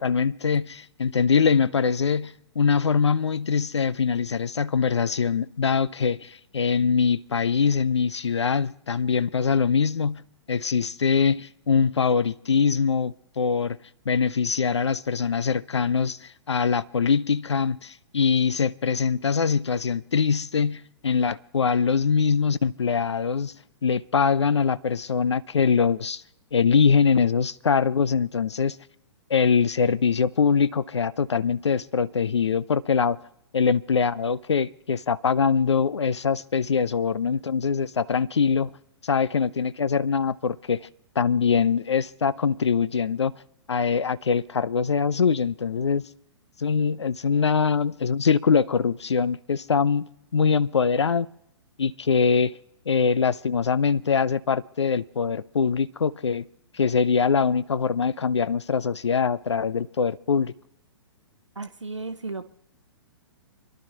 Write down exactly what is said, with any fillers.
totalmente entendible y me parece una forma muy triste de finalizar esta conversación, dado que en mi país, en mi ciudad, también pasa lo mismo. Existe un favoritismo por beneficiar a las personas cercanos a la política y se presenta esa situación triste en la cual los mismos empleados le pagan a la persona que los eligen en esos cargos, entonces el servicio público queda totalmente desprotegido porque la, el empleado que, que está pagando esa especie de soborno entonces está tranquilo, sabe que no tiene que hacer nada porque también está contribuyendo a, eh, a que el cargo sea suyo. Entonces es, es un, es una, es un círculo de corrupción que está muy empoderado y que eh, lastimosamente hace parte del poder público, que, que sería la única forma de cambiar nuestra sociedad a través del poder público. Así es, y lo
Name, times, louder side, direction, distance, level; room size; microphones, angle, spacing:
voice 1, 0.0-10.2 10.5-13.8 14.1-23.5 23.8-26.2 26.5-28.8 29.3-33.2 33.5-38.7 39.0-40.9 41.2-43.3 43.7-46.1 46.6-51.3 51.8-52.5 52.9-56.5 56.7-60.5, left 6 dB, 70° left, 0.5 m, -23 dB
voice 2, 61.5-62.4, right 3 dB, 80° right, 0.8 m, -34 dB
28.5 x 11.0 x 3.0 m
figure-of-eight pair, 115°, 15 cm